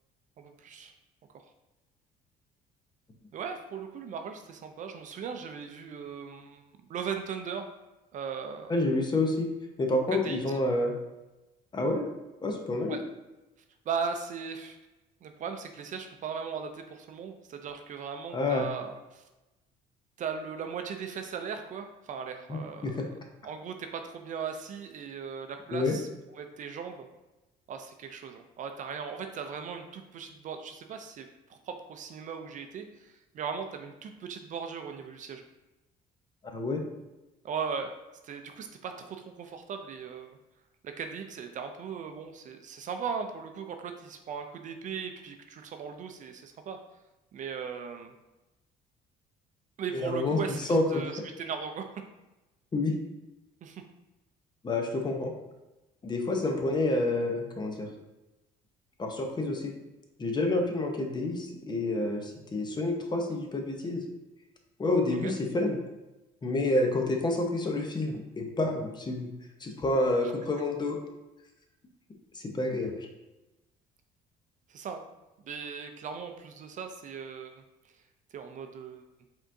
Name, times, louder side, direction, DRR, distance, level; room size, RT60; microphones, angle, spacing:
voice 1, 0.4-0.9 3.3-7.7 8.1-8.7 10.2-10.4 12.9-13.0 13.9-14.8 15.2-19.2 20.2-23.1 23.4-26.1 26.3-27.1 27.7-35.4 37.4-37.9 38.2-40.3 40.8-46.8 47.3-48.1 49.8-52.0 53.6-53.8 65.1-65.3 74.7-75.0 75.5-77.6 78.3-79.0, right 6 dB, 50° right, 6 dB, 0.4 m, -38 dB
voice 2, 8.7-9.5 9.8-10.9 11.7-12.1 12.4-13.0 18.3-18.7 22.5-23.1 25.7-26.0 36.4-36.8 49.9-50.4 50.7-51.0 52.7-52.9 54.6-55.3 56.0-57.9 59.0-59.7 60.2-64.0 64.8-65.8 66.4-69.3 69.6-71.0 72.3-73.1, left 2 dB, 25° left, 3 dB, 0.7 m, -28 dB
5.0 x 3.6 x 2.6 m, 1.0 s
cardioid pair, 110°, 17 cm